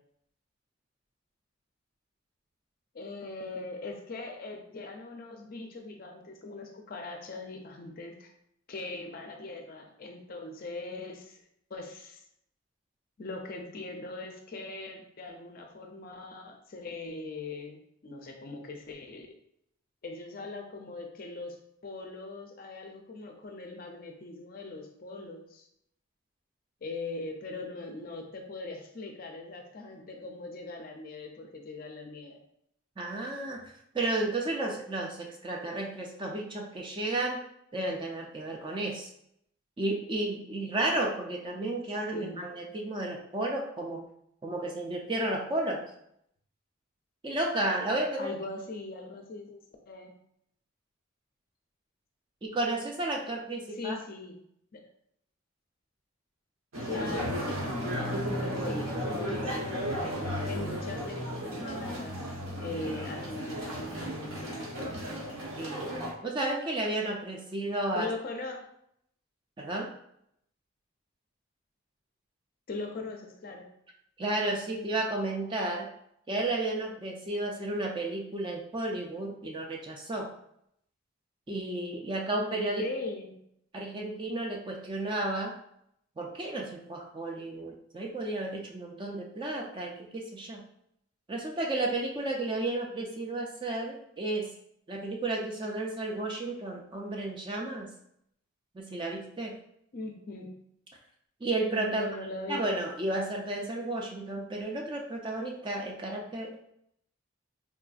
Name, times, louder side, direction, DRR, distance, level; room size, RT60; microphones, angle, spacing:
voice 1, 2.9-8.3 8.7-11.4 11.7-12.2 13.2-19.3 20.0-25.7 26.8-32.4 42.1-42.4 48.2-50.1 53.7-54.4 54.7-54.8 56.8-58.4 58.6-65.0 67.9-68.7 72.7-73.7 82.8-83.3 99.9-100.5 101.7-102.6, left 3 dB, 45° left, 3 dB, 0.4 m, -41 dB
voice 2, 33.0-37.4 37.7-39.1 39.8-44.0 44.4-45.8 47.2-48.3 52.4-54.0 65.6-65.9 66.2-68.1 69.6-69.9 74.2-75.9 76.3-80.3 81.5-82.9 83.7-85.5 86.2-90.6 91.3-94.5 94.9-97.9 98.7-99.6 101.4-102.0 102.5-106.5, right 2 dB, 20° right, 0 dB, 0.3 m, -32 dB
sound 1, 56.7-66.1, equal, 80° right, 1.0 m, -34 dB
3.7 x 2.5 x 2.4 m, 0.73 s
head